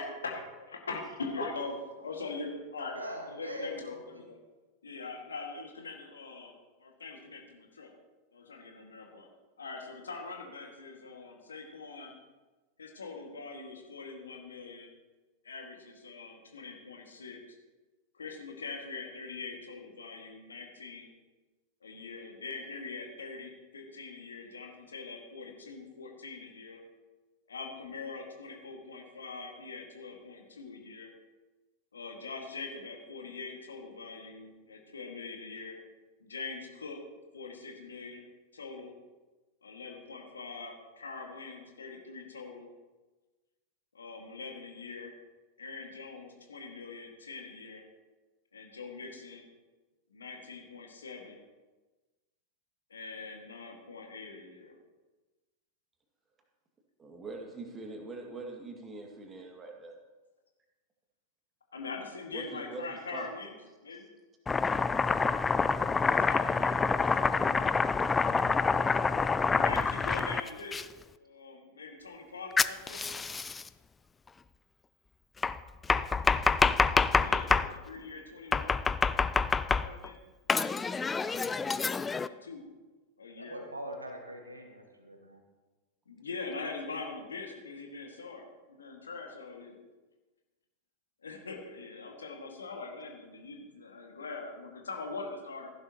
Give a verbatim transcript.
Oh, oh, so you, all right, there, there we go. Yeah, no, it was connected, uh, my thing was connected to my truck. I was trying to get my mail boy. All right, so the top running backs is um, Saquon. His total value is forty-one million dollars. Average is um, twenty point six. Christian McCaffrey at thirty-eight total value, nineteen a year. Derrick Henry at thirty, fifteen a year. Jonathan Taylor at forty-two, fourteen a year. Alvin Kamara at twenty-four point five, he at twelve point two a year. Uh, Josh Jacobs at forty-eight total value at twelve million dollars a year. James Cook, forty-six million dollars total, eleven point five. Kyle Williams, thirty-three total, um, eleven a year. Aaron Jones, twenty million dollars, ten a year. And Joe Mixon, nineteen point seven and nine point eight a year. Where does he fit in? Where, where does E T N fit in right there? I mean, I see getting like five star views, maybe. Maybe Tony Pollard. Three-year, twenty a year. Yeah, and I had his bottom bench because he been sore. He been trash all year. Yeah, I'm telling myself, I'm like, man, you, I'm glad. By the time I wanted to start,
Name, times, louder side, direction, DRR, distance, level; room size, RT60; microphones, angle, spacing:
voice 1, 0.0-0.4 0.7-3.0 3.3-4.4 4.8-6.5 6.8-7.9 8.3-9.3 9.6-12.2 12.8-14.9 15.4-17.4 18.1-21.1 21.8-26.8 27.5-31.1 31.9-35.8 36.2-37.0 37.3-38.2 38.5-38.9 39.6-42.7 43.9-45.1 45.6-47.8 48.5-49.4 50.1-51.4 52.9-54.7 61.7-63.5 63.8-64.1 65.9-67.8 69.5-70.8 71.2-73.1 76.8-78.8 79.6-80.2 82.2-82.6 83.2-83.5 86.1-89.8 91.2-95.7, left 4 dB, 70° left, 2 dB, 1.9 m, -43 dB
voice 2, 2.9-4.2 83.4-85.4, equal, 80° right, 2 dB, 1.8 m, -42 dB
voice 3, 57.0-59.9 62.3-63.3 63.9-64.0, right 3 dB, 20° right, 2 dB, 2.0 m, -43 dB
Domestic sounds home sounds, 64.5-70.8 72.6-73.7 75.4-77.7 78.5-80.1 80.5-82.3, left 4 dB, 15° left, 0.3 m, -27 dB
15.5 x 11.0 x 3.0 m, 1.2 s
figure-of-eight pair, 90°, 0 cm